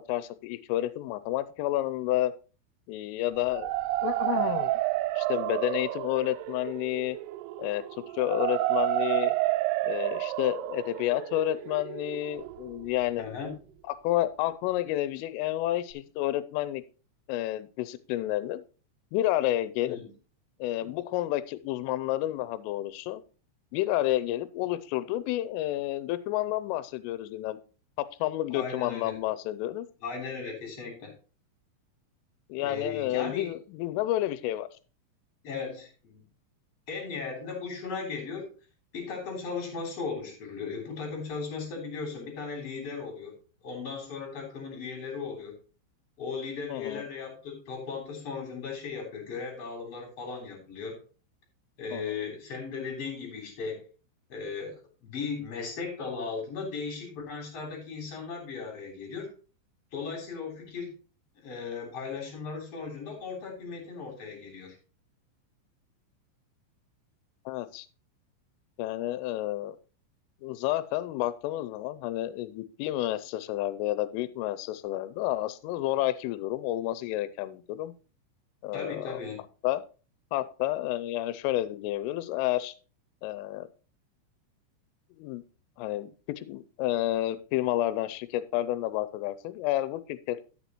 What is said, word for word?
bakarsak ilk öğretim matematik alanında e, ya da işte beden eğitim öğretmenliği, e, Türkçe öğretmenliği, e, işte edebiyat öğretmenliği, yani Aha. aklına, aklına gelebilecek envai çeşit öğretmenlik e, disiplinlerinin bir araya gelip e, bu konudaki uzmanların daha doğrusu bir araya gelip oluşturduğu bir e, dokümandan bahsediyoruz yine. Kapsamlı bir Aynen dokümandan öyle. bahsediyoruz. Aynen öyle, kesinlikle. Yani Ee, e, biz, yani bizde böyle bir şey var. evet, en nihayetinde bu şuna geliyor. Bir takım çalışması oluşturuluyor. E, bu takım çalışmasında biliyorsun bir tane lider oluyor. Ondan sonra takımın üyeleri oluyor. O lider Hı hı, üyelerle yaptığı toplantı sonucunda şey yapıyor. Görev dağılımları falan yapılıyor. hı hı, Ee, senin de dediğin gibi işte e, bir meslek dalı altında değişik branşlardaki insanlar bir araya geliyor. Dolayısıyla o fikir e, paylaşımları sonucunda ortak bir metin ortaya geliyor. evet. Yani e, zaten baktığımız zaman hani e, ciddi müesseselerde ya da büyük müesseselerde aslında zoraki bir durum, olması gereken bir durum. E, Tabii tabii. hatta hatta e, yani şöyle de diyebiliriz. Eğer e, hani küçük e, firmalardan, şirketlerden de bahsedersek, eğer bu şirket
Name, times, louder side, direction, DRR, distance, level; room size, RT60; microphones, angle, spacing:
voice 1, 0.1-2.3 2.9-3.7 4.0-4.7 5.2-7.2 7.6-7.8 8.1-9.3 9.8-13.2 13.9-16.8 17.3-18.6 19.1-20.0 20.6-23.2 23.7-27.6 28.0-29.9 32.5-34.7 46.7-47.0 51.9-52.0 67.5-67.9 68.8-69.8 70.4-77.9 78.6-79.2 79.6-79.8 80.3-82.7 83.2-83.7 85.2-85.4 85.8-86.1 86.4-90.5, left 14 dB, 85° left, 15 dB, 3.1 m, -30 dB
sound 1, 3.4-13.2, right 16 dB, 80° right, 3.1 m, -30 dB
voice 2, 13.2-13.6 19.9-20.1 20.8-20.9 28.5-29.2 30.0-31.1 32.6-33.6 35.4-36.3 36.9-38.5 38.9-43.4 43.6-45.5 46.2-51.0 51.8-53.9 54.3-59.3 59.9-60.9 61.4-64.8 78.7-79.4, left 5 dB, 35° left, 2 dB, 3.7 m, -37 dB
12.5 x 7.2 x 3.0 m, 0.36 s
omnidirectional pair, 5.9 m